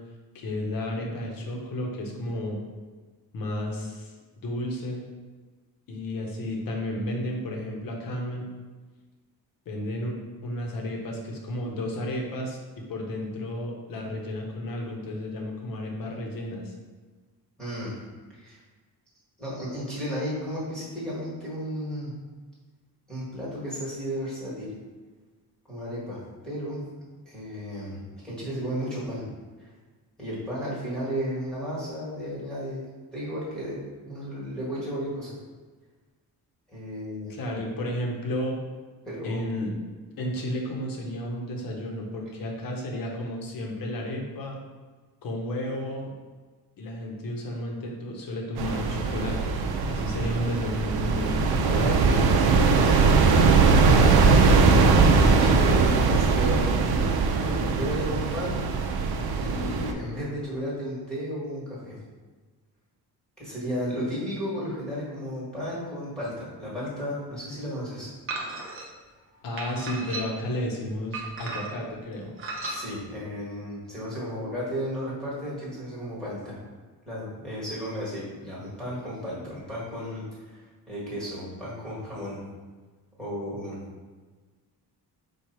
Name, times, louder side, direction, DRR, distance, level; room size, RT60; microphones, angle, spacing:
voice 1, 0.3-2.6 3.3-4.1 4.4-5.0 5.9-8.5 9.7-10.1 10.4-12.6 12.9-16.7 37.3-38.6 39.2-39.7 40.2-44.6 45.2-46.1 46.8-49.6 49.9-52.0 69.4-72.3, left 1 dB, 60° left, 0 dB, 0.9 m, -32 dB
voice 2, 17.6-18.0 18.4-18.6 19.4-22.1 23.1-24.7 25.7-26.8 27.3-29.2 29.6-29.7 30.2-32.8 33.1-35.3 36.7-37.4 39.0-39.5 51.6-52.3 54.1-54.4 55.0-58.6 59.4-62.0 63.4-68.1 72.7-76.6 77.0-82.4 83.2-83.8, equal, ahead, -8 dB, 1.4 m, -33 dB
sound 1, 48.6-59.9, right 4 dB, 75° right, 0.5 m, -21 dB
sound 2, 68.3-68.8 69.6-70.5 71.1-71.9 72.4-72.8, right 3 dB, 35° right, 0.7 m, -34 dB
4.7 x 2.3 x 4.4 m, 1.4 s
wide cardioid pair, 170°, 38 cm